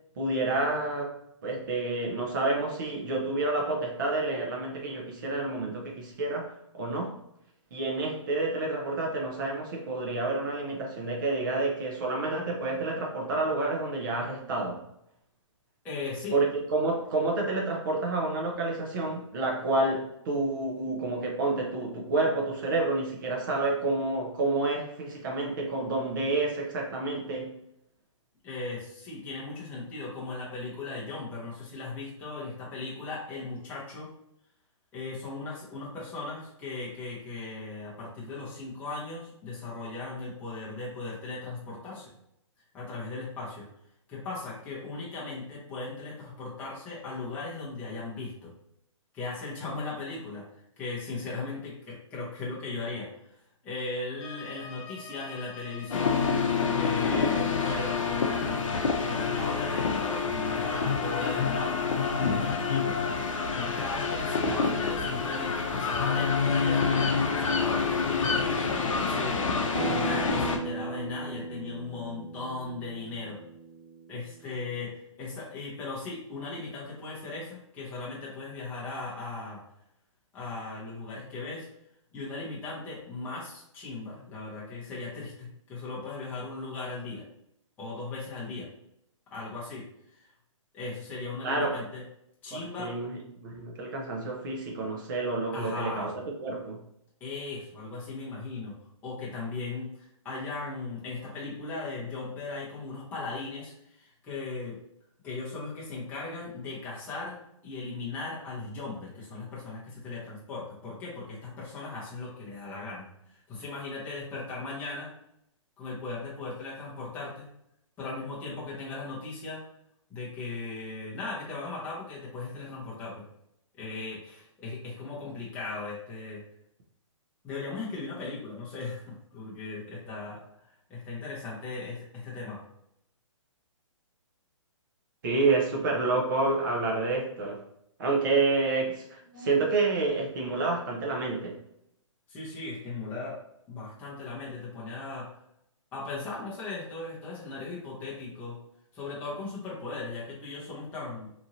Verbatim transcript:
pudiera, este, no sabemos si yo tuviera la potestad de leer la mente que yo quisiera en el momento que quisiera o no. Y en este de teletransportarte no sabemos si podría haber una limitación de que diga de que solamente te puedes teletransportar a lugares donde ya has estado. Eh, sí. Porque ¿cómo, cómo te teletransportas a una localización la cual tú, como que ponte, tu, tu cuerpo, tu cerebro, ni siquiera sabe cómo, cómo es físicamente, con dónde es exactamente? Eh, sí, tiene mucho sentido, como en la película de Jumper, no sé si la has visto, en esta película El Muchacho, eh, son unas, unas personas que, que, que a partir de los cinco años desarrollan el poder de poder teletransportarse a través del espacio. ¿Qué pasa? Que únicamente pueden teletransportarse a lugares donde hayan visto. ¿Qué hace el chamo en la película? Que sinceramente que, creo que es lo que yo haría. Él, en las noticias, en la televisión, pero sí, una limitante puede ser esa, que solamente puedes viajar a, a, a los lugares que ves, y una limitante más chimba, la verdad que sería triste, que solo puedes viajar a un lugar al día, o dos veces al día, algo así. Eso sería una claro, limitante chimba. Imagínate el cansancio físico, no sé, lo, lo, lo que le causa a tu cuerpo. Eso, algo así me imagino. O que también hayan, en esta película de Jumper hay como unos paladines que que ellos son los que se encargan de cazar y eliminar a los jumpers, que son las personas que se teletransportan. ¿Por qué? Porque estas personas hacen lo que les da la gana. Entonces imagínate despertar mañana con el poder de poder teletransportarte, pero al mismo tiempo que tengas la noticia de que nada, que te van a matar porque te puedes teletransportar. Eh, es, es como complicado. Este... Deberíamos escribir una película, no sé, porque está, está interesante este tema. Sí, es súper loco hablar de esto. Aunque siento que estimula bastante la mente. Sí, sí, estimula bastante la mente, te pone a, a pensar, no sé, estos, estos escenarios hipotéticos, sobre todo con superpoderes, ya que tú y yo somos tan,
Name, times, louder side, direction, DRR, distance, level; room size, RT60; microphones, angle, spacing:
voice 1, 0.2-1.1 1.4-7.2 7.7-14.8 16.3-27.5 91.4-91.8 92.5-96.1 96.4-96.8 135.2-137.6 138.0-141.6, right 3 dB, 40° right, -1 dB, 0.7 m, -29 dB
voice 2, 15.8-16.3 28.4-34.1 34.9-42.1 42.7-43.7 44.1-48.5 49.1-50.4 50.8-53.4 53.6-56.3 56.7-58.8 59.0-66.9 67.4-69.5 69.8-73.4 74.1-79.6 80.3-81.7 82.1-87.3 87.8-88.7 89.3-89.9 90.1-90.3 90.7-92.0 92.4-93.0 95.5-96.1 97.2-98.7 99.0-104.8 105.2-107.4 107.6-115.1 115.8-117.5 118.0-119.6 120.1-123.2 123.8-126.4 127.4-130.4 130.9-132.6 139.3-139.5 142.3-143.4 143.7-145.4 145.9-148.6 148.9-151.3, left 3 dB, 10° left, -7 dB, 0.6 m, -38 dB
Bowed string instrument, 54.1-62.7, left 4 dB, 35° left, 0.9 m, -47 dB
sound 1, 55.9-70.6, left 5 dB, 75° left, 0.6 m, -27 dB
Acoustic guitar, 69.7-74.9, right 4 dB, 85° right, 0.9 m, -37 dB
2.9 x 2.5 x 2.7 m, 0.77 s
hypercardioid pair, 155°, 17 cm